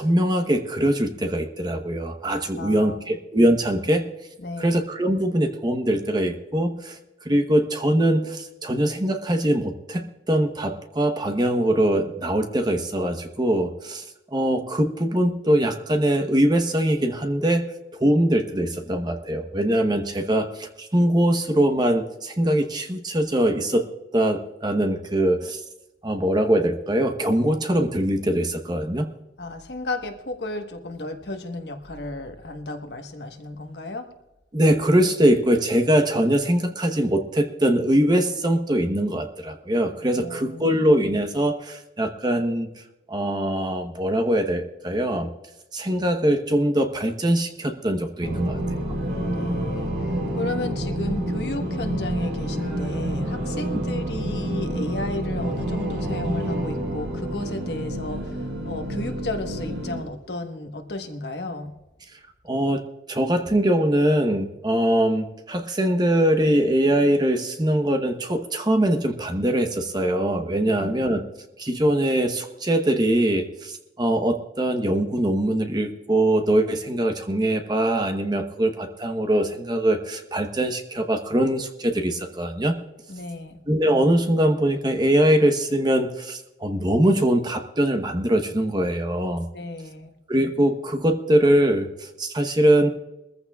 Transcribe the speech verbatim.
선명하게 그려줄 때가 있더라고요, 아주 아. 우연케 우연찮게. 그래서 네. 그런 부분에 도움될 때가 있고 그리고 저는 전혀 생각하지 못했던 답과 방향으로 나올 때가 있어 가지고 어 그 부분도 약간의 의외성이긴 한데 도움될 때도 있었던 것 같아요. 왜냐하면 제가 한 곳으로만 생각이 치우쳐져 있었다라는 그 어 뭐라고 해야 될까요? 경고처럼 들릴 때도 있었거든요. 아, 생각의 폭을 조금 넓혀주는 역할을 한다고 말씀하시는 건가요? 네, 그럴 수도 있고요. 제가 전혀 생각하지 못했던 의외성도 있는 것 같더라고요. 그래서 어, 그걸로 인해서 약간 어 뭐라고 해야 될까요? 생각을 좀 더 발전시켰던 적도 있는 것 같아요. 네. 그러면 지금 교육 현장에 계실 때 학생들이 에이아이를 어느 정도 사용을 하고 있고 그것에 대해서 어, 교육자로서 입장은 어떤 어떠신가요? 어, 저 같은 경우는, 어, 학생들이 에이아이를 쓰는 거는 초, 처음에는 좀 반대를 했었어요. 네. 왜냐하면 기존의 숙제들이 어, 어떤 연구 논문을 읽고 너의 생각을 정리해봐 아니면 그걸 바탕으로 생각을 발전시켜봐 그런 숙제들이 있었거든요. 네. 근데 어느 순간 보니까 에이아이를 쓰면 어, 너무 좋은 답변을 만들어 주는 거예요. 네. 그리고 그것들을 사실은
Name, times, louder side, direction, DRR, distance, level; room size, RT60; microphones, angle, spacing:
voice 1, 0.0-4.0 4.6-7.0 7.2-14.0 14.3-17.7 18.0-23.9 24.1-25.6 26.0-29.1 34.5-42.7 43.1-45.3 45.7-48.6 48.9-49.0 53.7-53.8 62.4-62.8 63.1-71.2 71.6-82.8 83.7-89.5 90.3-92.9, right 1 dB, 25° right, 6 dB, 1.0 m, -22 dB
voice 2, 2.6-3.2 4.4-4.8 29.4-34.1 40.2-40.8 49.3-50.0 50.3-61.8 70.7-71.2 83.1-83.6 89.5-90.1, left 2 dB, 70° left, 5 dB, 1.3 m, -33 dB
sound 1, 48.2-60.0, right 1 dB, 80° right, 4.7 m, -28 dB
22.0 x 14.5 x 2.4 m, 0.98 s
head